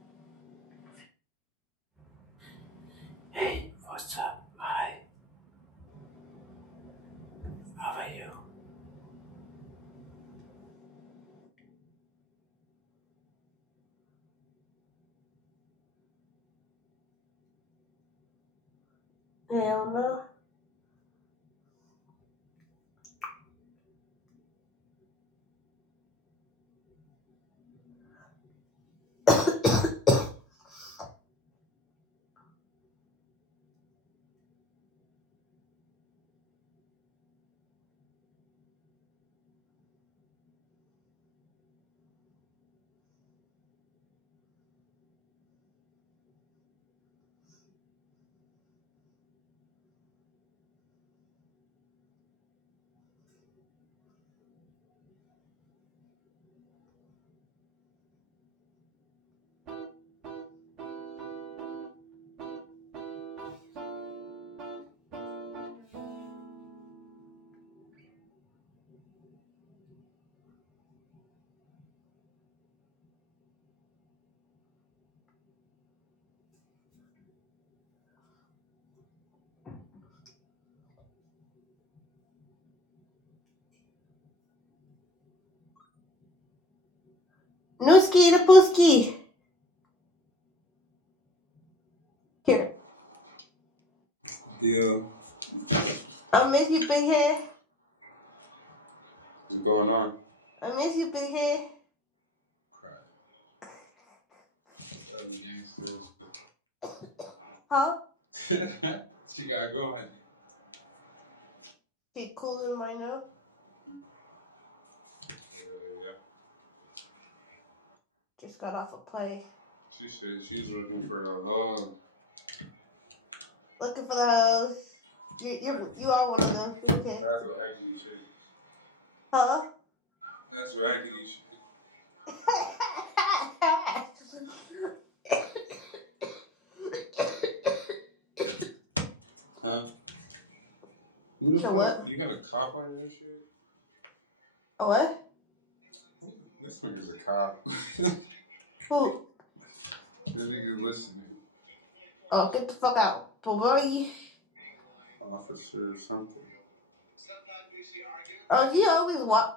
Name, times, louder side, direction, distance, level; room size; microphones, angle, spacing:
voice 1, 2.4-5.0 5.7-5.8 6.3-8.5 8.9-9.9, right 1 dB, 5° right, 1.0 m, -39 dB
voice 2, 19.5-20.2 23.2-23.3 29.3-30.3 30.7-31.1 79.7-79.8 87.8-89.2 92.4-92.6 96.3-97.5 100.6-101.7 103.6-103.8 106.8-107.3 107.7-108.0 112.2-113.2 118.4-118.9 119.1-119.4 123.8-124.8 125.4-126.4 129.3-129.7 132.3-134.9 135.3-135.9 136.2-136.4 136.8-138.0 138.4-138.6 141.6-141.9 144.8-145.1 148.9-149.1 152.3-154.3 158.5-159.5, left 2 dB, 20° left, 0.5 m, -25 dB
sound 1, 59.7-68.2, right 4 dB, 35° right, 0.9 m, -43 dB
voice 3, 93.0-93.4 94.2-96.3 96.9-97.0 97.3-97.4 98.0-100.8 102.7-103.4 104.7-106.5 107.4-107.6 108.3-111.7 113.3-118.0 119.4-123.8 125.0-126.1 126.4-129.3 130.2-132.5 134.4-134.6 138.4-138.6 139.0-143.4 145.9-149.1 149.6-152.3 154.6-156.8 157.2-158.5, equal, 90° left, 0.4 m, -35 dB
2.8 x 2.1 x 2.7 m
figure-of-eight pair, 90°, 0 cm